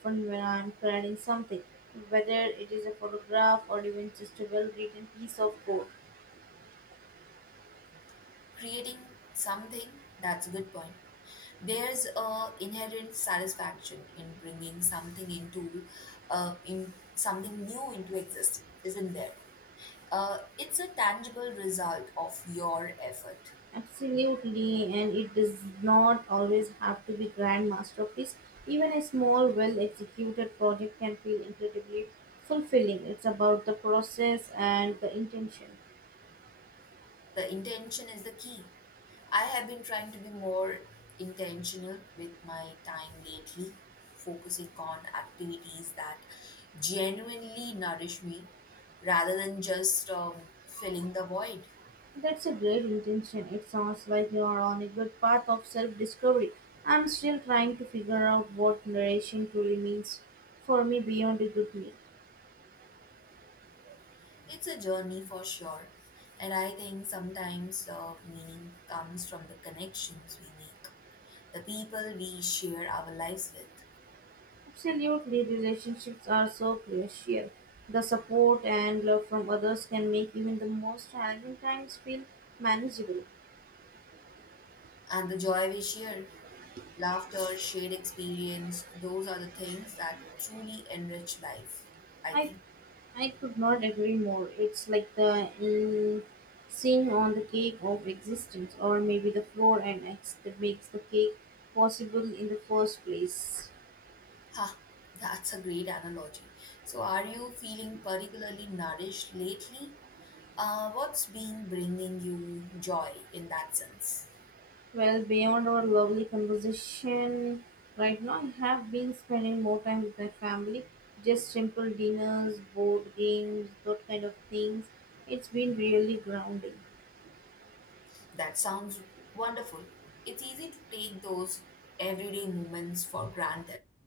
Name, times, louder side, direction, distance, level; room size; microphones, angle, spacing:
voice 1, 0.0-1.6 2.1-4.1 4.5-4.9 5.2-5.8 24.0-28.3 28.7-29.9 30.2-32.0 32.5-35.5 52.2-56.5 56.9-60.2 60.7-61.9 74.8-77.5 77.9-82.2 82.6-83.2 92.3-92.5 93.2-96.2 96.8-100.2 100.6-100.8 101.1-101.3 101.8-103.3 114.9-117.6 118.0-120.8 121.3-124.8 125.3-126.7, right 1 dB, 50° right, 0.4 m, -29 dB
voice 2, 8.6-11.0 11.2-19.4 19.8-23.6 37.4-38.7 39.1-40.9 41.2-43.8 44.3-48.5 49.0-51.7 64.4-70.9 71.3-73.7 85.1-86.3 87.0-91.7 92.2-92.6 104.5-104.8 105.1-110.0 110.2-114.2 128.1-129.1 129.3-129.9 130.3-131.6 132.0-133.8, left 3 dB, 25° left, 0.5 m, -36 dB
2.8 x 2.4 x 3.1 m
head